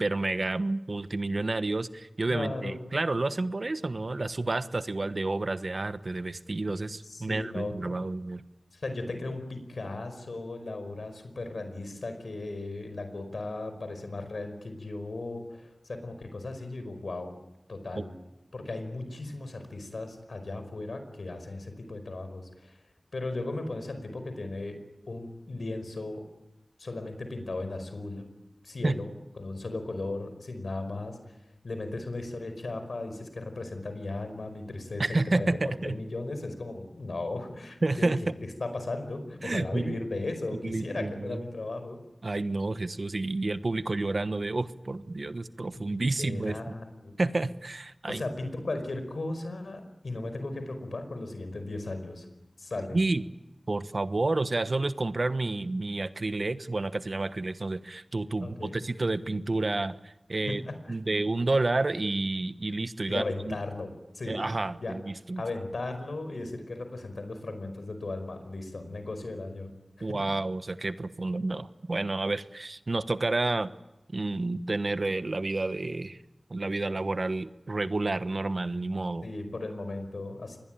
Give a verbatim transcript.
pero mega multimillonarios. Y obviamente, Claro. claro, lo hacen por eso, ¿no? Las subastas igual de obras de arte, de vestidos, es un Sí, enorme obvio. lavado de dinero. O sea, yo te creo un Picasso, la obra súper realista que la gota parece más real que yo. O sea, como que cosas así, yo digo, wow, O- total. Porque hay muchísimos artistas allá afuera que hacen ese tipo de trabajos. Pero luego me pones al tipo que tiene un lienzo solamente pintado en azul, cielo, con un solo color, sin nada más. Le metes una historia chafa, dices que representa mi alma, mi tristeza y te la vendo por tres millones. Es como, no, ¿qué, qué- qué está pasando? Ojalá Li- vivir de eso, quisiera que fuera Literal. mi trabajo. Ay, no, Jesús, y, y el público llorando de, uff, por Dios, es profundísimo esto. Literal. O Ay, sea, pinto cualquier cosa y no me tengo que preocupar por los siguientes diez años. Sale. sí, por favor, o sea, solo es comprar mi, mi Acrylex, bueno, acá se llama Acrylex, no sé, tu, tu Ok. botecito de pintura eh, de un dólar y, y listo, y Y ganas. aventarlo, Eh, sí, Ajá, y ya, listo. aventarlo y decir que representan los fragmentos de tu alma. Listo, negocio del año. Wow, o sea, qué profundo. No, bueno, a ver, nos tocará mm, tener eh, la vida de la vida laboral regular, normal, ni modo. Sí, por el momento.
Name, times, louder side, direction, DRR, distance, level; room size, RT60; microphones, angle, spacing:
voice 1, 0.0-8.4 18.0-18.1 28.8-29.0 35.0-36.0 37.8-38.2 39.4-40.0 40.6-41.4 42.2-46.7 47.2-48.2 52.9-53.2 53.7-60.6 60.9-63.5 64.3-65.4 70.0-73.7 74.1-76.2 76.5-79.2, right 2 dB, 60° right, 12 dB, 1.2 m, -30 dB
voice 2, 2.3-2.8 7.1-7.9 8.7-17.3 17.7-18.1 18.5-22.8 23.1-24.8 25.1-26.2 26.8-28.3 28.6-29.1 29.4-31.4 31.6-38.1 38.6-42.0 45.7-45.9 46.2-47.1 48.1-52.3 52.6-53.0 58.4-58.8 60.3-61.2 63.1-64.5 64.8-64.9 65.4-69.7 70.0-70.3 79.2-80.6, left 2 dB, 85° left, 8 dB, 5.1 m, -36 dB
26.5 x 21.0 x 9.0 m, 0.94 s
wide cardioid pair, 45°, 0 cm